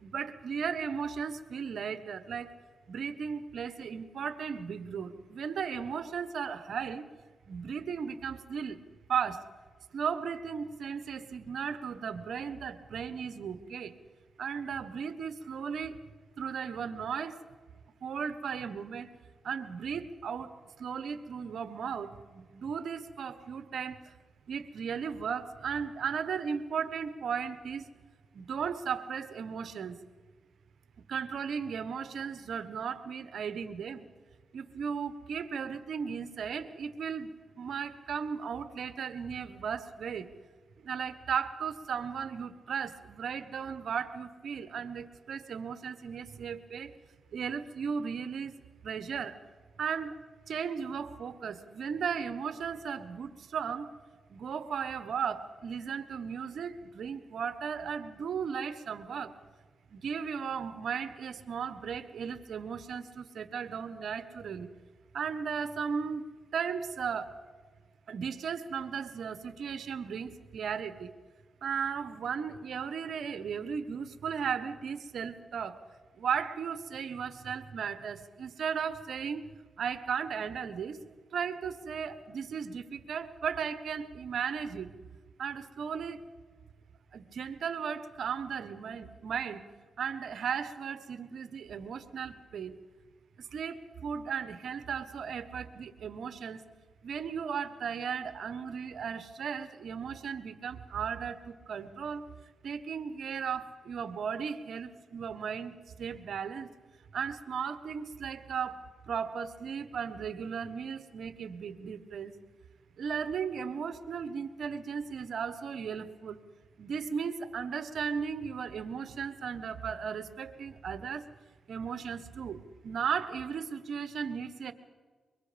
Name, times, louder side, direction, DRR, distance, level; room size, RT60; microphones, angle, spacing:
voice 1, 0.0-2.5 2.9-7.0 7.5-8.8 9.1-9.5 9.9-13.9 14.4-16.0 16.4-17.4 18.0-19.1 19.4-24.2 24.5-27.9 28.3-30.0 31.1-34.1 34.5-40.3 40.8-46.9 47.3-48.5 48.8-49.4 49.8-50.2 50.5-53.9 54.3-59.3 59.9-64.7 65.1-66.2 66.5-67.4 68.1-71.1 71.6-75.8 76.2-79.4 79.8-84.9 85.4-86.2 87.1-89.7 90.0-92.7 93.5-96.6 97.0-102.3 102.6-106.7 107.1-112.3 113.0-116.4 116.8-121.3 121.7-124.7, right 6 dB, 75° right, 11 dB, 1.4 m, -36 dB
24.0 x 23.0 x 5.3 m, 1.5 s
cardioid pair, 60°, 0 cm